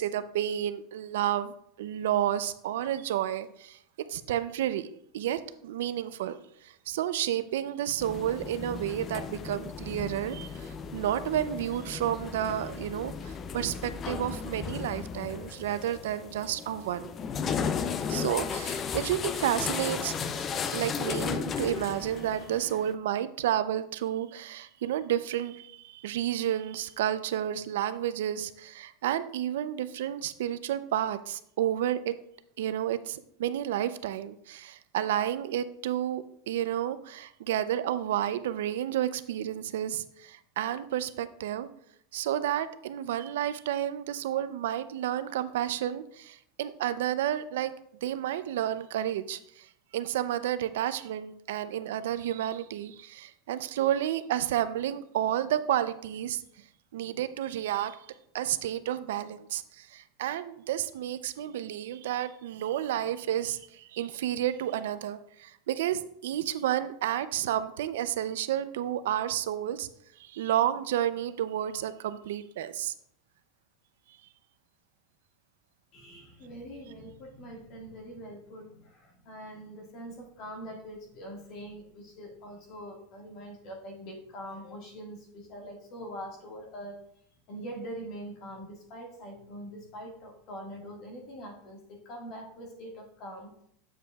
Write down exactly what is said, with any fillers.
say the pain, love, loss, or a joy, it's temporary yet meaningful. So, shaping the soul in a way that becomes clearer, not when viewed from the you know perspective of many lifetimes rather than just a one. So it really fascinates like me to imagine that the soul might travel through, you know, different regions, cultures, languages, and even different spiritual paths over it, you know, its many lifetime, allowing it to, you know, gather a wide range of experiences and perspective so that in one lifetime the soul might learn compassion, in another like they might learn courage, in some other detachment, and in other humanity, and slowly assembling all the qualities needed to react a state of balance. And this makes me believe that no life is inferior to another because each one adds something essential to our soul's long journey towards a completeness. Very well put, my friend. Very well put. And the sense of calm that you're exp- uh, saying, which is also uh, reminds me of like big calm oceans, which are like so vast over Earth, and yet they remain calm despite cyclones, despite to- tornadoes. Anything happens, they come back to a state of calm.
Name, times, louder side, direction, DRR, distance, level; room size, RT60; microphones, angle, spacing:
voice 1, 0.0-4.9 5.1-6.4 6.6-17.1 18.1-20.1 20.7-32.2 32.6-41.7 42.1-47.7 48.0-49.7 49.9-56.4 56.9-58.0 58.3-69.9 70.2-72.9, right 11 dB, 80° right, 13 dB, 0.4 m, -31 dB
sound 1, 8.0-22.9, left 6 dB, 25° left, 0.4 m, -35 dB
voice 2, 75.9-87.0 87.5-93.5, equal, 40° left, 0 dB, 1.7 m, -43 dB
8.4 x 7.4 x 2.3 m, 0.71 s
supercardioid pair, 160°, 0 cm